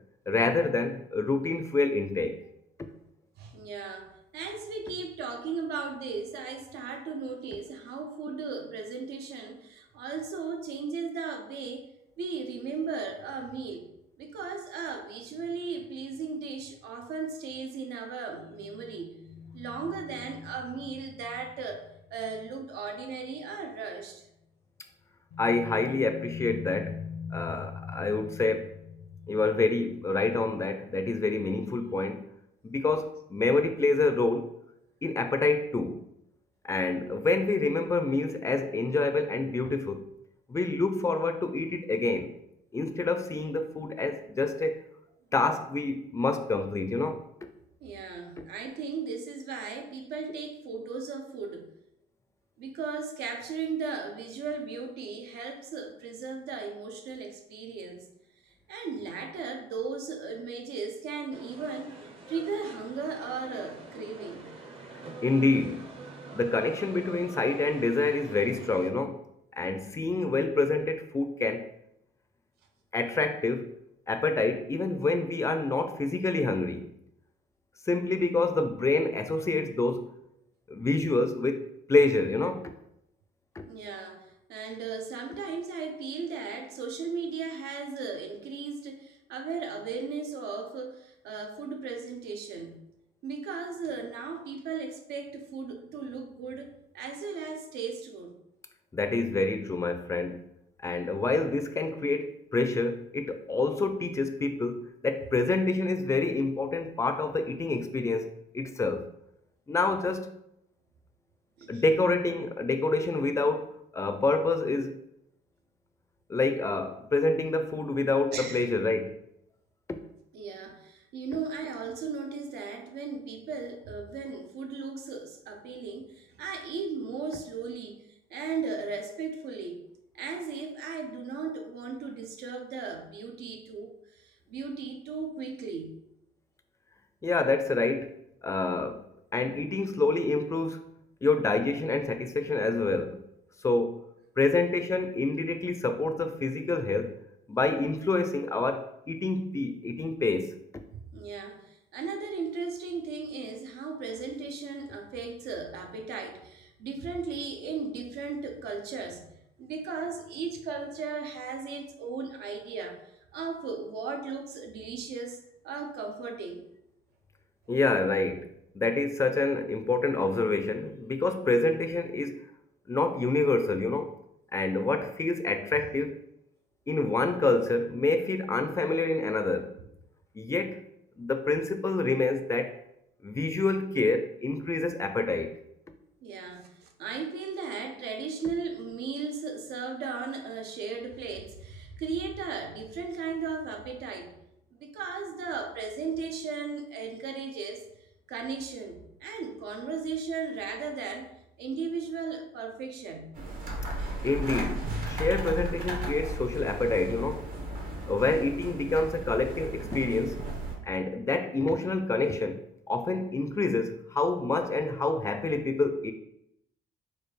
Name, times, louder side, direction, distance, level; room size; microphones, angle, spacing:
voice 1, 0.3-2.3 25.4-27.0 27.3-28.7 29.3-32.2 32.6-34.5 35.0-36.0 36.6-40.0 40.5-42.3 42.7-44.8 45.3-47.2 65.2-65.9 66.3-69.2 69.6-71.6 72.9-73.7 74.1-76.9 77.9-80.1 80.7-82.6 98.9-100.5 100.8-109.1 109.7-110.3 111.7-115.0 116.3-119.1 119.9-120.0 137.2-138.1 138.4-139.0 139.3-140.9 141.2-143.2 143.6-144.0 144.4-147.1 147.5-150.5 167.7-168.5 168.7-172.4 172.9-174.1 174.5-176.2 176.9-179.7 180.3-180.8 181.2-182.7 183.2-185.5 204.2-207.4 208.1-210.4 210.8-212.6 212.9-216.1, left 3 dB, 15° left, 0.4 m, -27 dB
voice 2, 3.4-11.9 12.2-13.9 14.2-19.2 19.5-24.3 47.8-51.7 52.6-58.1 58.5-64.6 83.7-92.8 93.2-98.3 111.6-111.8 118.3-118.6 120.3-128.0 128.3-129.8 130.1-136.0 150.9-159.2 159.6-165.4 165.6-166.6 186.2-194.3 194.8-197.9 198.3-201.3 201.6-203.4, right 5 dB, 75° right, 0.6 m, -36 dB
sound 1, 18.3-23.7 24.0-24.1 25.3-31.9, left 6 dB, 75° left, 0.5 m, -44 dB
sound 2, 61.3-68.9, right 2 dB, 35° right, 0.7 m, -46 dB
sound 3, 203.3-210.8, right 1 dB, 55° right, 1.0 m, -35 dB
4.2 x 2.3 x 3.2 m
cardioid pair, 110°, 17 cm